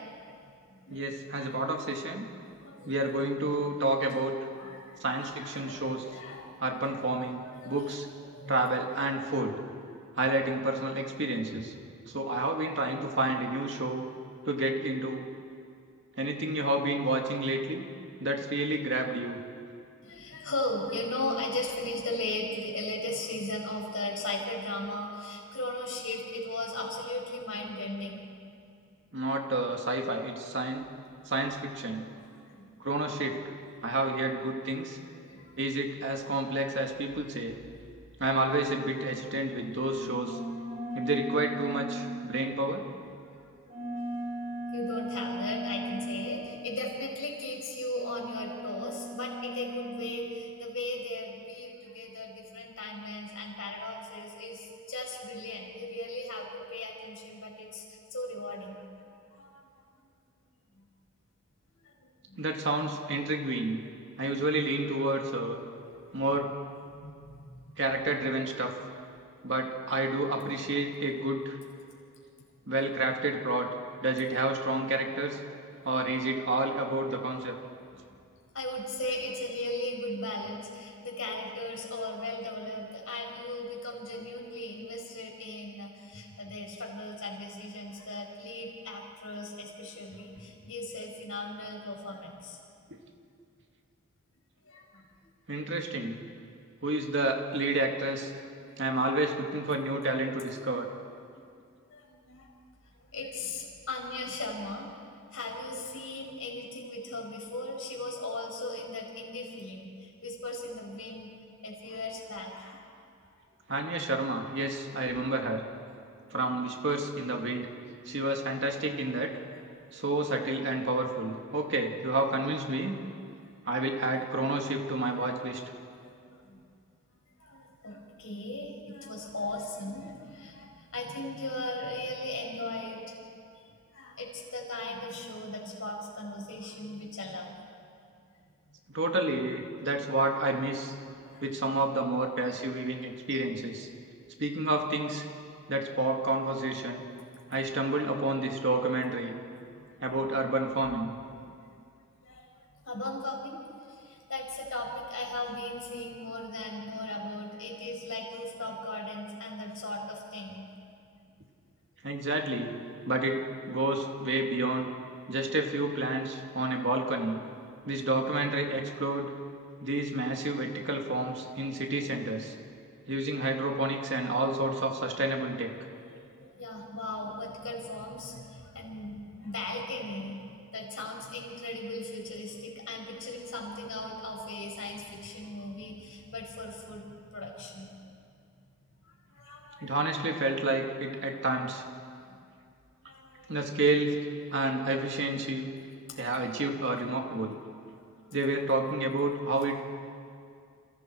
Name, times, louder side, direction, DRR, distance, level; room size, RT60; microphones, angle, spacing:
voice 1, 0.2-1.1 1.4-1.6 2.4-3.0 3.4-3.5 4.5-5.8 6.1-6.9 7.5-8.0 8.3-8.6 20.0-28.3 31.2-31.3 32.0-32.7 33.8-33.9 35.0-35.6 37.6-37.7 39.5-39.6 43.7-43.9 44.7-58.8 59.3-59.7 60.7-60.8 61.8-62.5 66.1-66.2 67.0-67.5 72.0-72.1 75.7-75.9 77.9-78.2 78.5-92.6 94.7-95.0 98.6-98.8 101.3-101.5 101.9-102.5 103.1-104.9 105.3-111.3 111.6-112.8 119.0-119.1 122.7-122.9 125.2-125.3 126.2-126.6 127.4-133.2 133.9-137.6 141.1-141.4 143.4-143.5 149.9-150.0 151.4-151.6 152.2-152.5 152.9-153.6 153.9-160.7 171.6-171.8 176.1-180.4 180.7-187.0 187.3-187.9 189.0-190.0 192.3-192.4 193.0-193.7, left 2 dB, 75° left, 0 dB, 5.4 m, -38 dB
voice 2, 0.9-2.3 2.8-4.4 5.0-6.0 6.6-8.1 8.5-9.6 10.1-11.7 12.1-14.1 14.4-15.3 16.2-17.8 18.2-19.4 29.1-30.8 31.3-32.0 32.8-33.4 33.8-35.0 35.6-37.6 38.2-40.4 40.9-42.8 62.4-63.8 64.2-65.6 66.1-66.5 67.8-68.7 69.4-71.6 72.7-73.7 74.0-75.4 75.8-77.5 95.5-96.2 96.8-98.3 98.8-100.9 113.7-115.6 116.3-117.7 118.1-119.3 119.9-123.0 123.6-125.6 138.9-140.9 141.4-143.9 144.4-145.3 145.7-147.0 147.5-149.3 150.0-151.1 162.0-162.7 163.0-163.4 163.7-164.9 165.3-167.4 167.8-169.3 169.8-172.5 173.1-175.7 189.8-191.8 193.5-194.1 194.5-195.7 196.2-197.6 198.3-199.8, right 2 dB, 60° right, 2 dB, 2.3 m, -30 dB
sound 1, 39.9-43.0 43.7-47.0 47.9-50.7, equal, 35° right, 4.2 m, -38 dB
29.0 x 28.0 x 4.7 m, 2.4 s
head